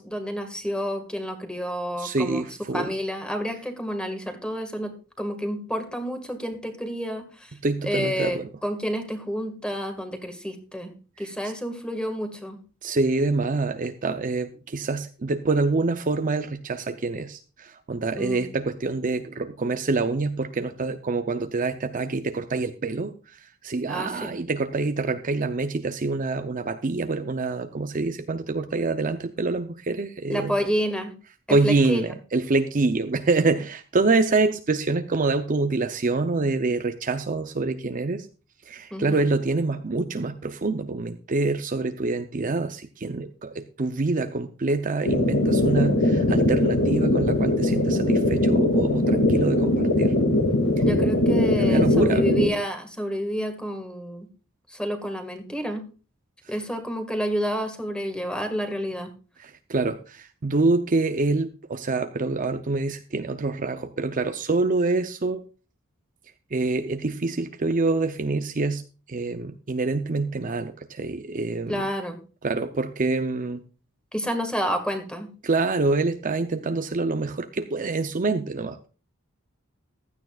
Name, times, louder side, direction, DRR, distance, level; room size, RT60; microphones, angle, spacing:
voice 1, 0.0-2.4 2.7-7.5 7.8-12.6 18.2-18.4 23.9-24.3 30.3-31.1 31.5-32.0 38.9-39.2 50.8-54.3 54.7-55.9 56.5-59.1 71.7-72.2 74.1-75.3, equal, 5° left, 6 dB, 1.7 m, -29 dB
voice 2, 2.0-2.9 7.6-8.5 11.2-11.3 12.8-30.5 31.5-38.3 38.7-50.1 51.6-52.3 59.4-65.4 66.5-68.8 69.1-71.8 72.4-73.6 75.4-78.9, right 3 dB, 40° right, 8 dB, 0.6 m, -26 dB
sound 1, 45.1-52.5, left 1 dB, 90° left, 2.1 m, -21 dB
15.5 x 11.0 x 2.4 m, 0.35 s
head